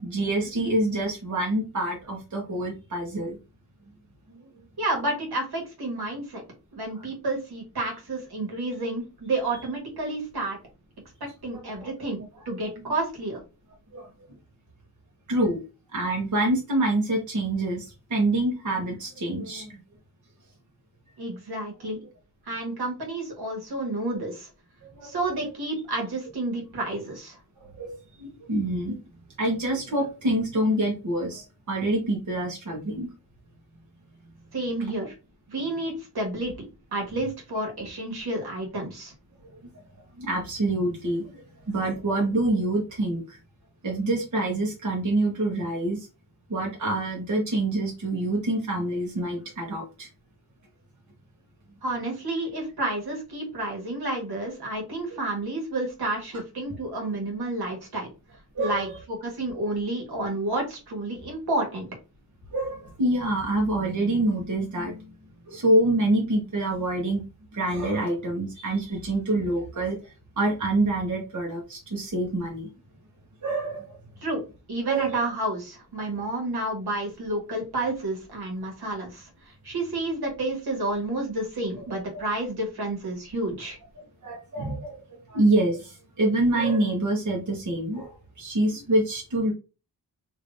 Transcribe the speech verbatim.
G S T is just one part of the whole puzzle. Yeah, but it affects the mindset. When people see taxes increasing, they automatically start expecting everything to get costlier. True. And once the mindset changes, spending habits change. Exactly. And companies also know this. So they keep adjusting the prices. Hmm. I just hope things don't get worse. Already people are struggling. Same here. We need stability, at least for essential items. Absolutely. But what do you think? If these prices continue to rise, what are the changes do you think families might adopt? Honestly, if prices keep rising like this, I think families will start shifting to a minimal lifestyle, like focusing only on what's truly important. Yeah, I've already noticed that so many people are avoiding branded items and switching to local or unbranded products to save money. True, even at our house, my mom now buys local pulses and masalas. She says the taste is almost the same, but the price difference is huge. Yes, even my neighbor said the same. She switched to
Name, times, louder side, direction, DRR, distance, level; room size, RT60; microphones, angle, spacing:
voice 1, 0.0-3.4 4.3-4.4 11.5-12.1 13.9-14.1 15.3-15.6 15.9-19.8 25.0-25.1 27.6-28.9 29.4-33.1 40.2-43.4 43.8-46.1 46.5-50.1 58.5-59.0 62.5-65.1 65.5-67.2 67.5-70.0 70.4-72.7 73.4-74.0 74.9-75.2 81.8-82.2 84.2-89.5, right 1 dB, 50° right, -1 dB, 1.2 m, -26 dB
voice 2, 4.8-6.4 6.7-10.6 11.2-13.4 21.2-22.0 22.4-24.5 25.0-27.4 34.5-35.1 35.5-36.5 36.9-39.1 51.8-58.1 58.6-61.9 74.2-74.4 74.7-83.8, right 2 dB, 80° right, 1 dB, 1.6 m, -30 dB
3.2 x 2.9 x 2.6 m, 0.30 s
wide cardioid pair, 110°, 38 cm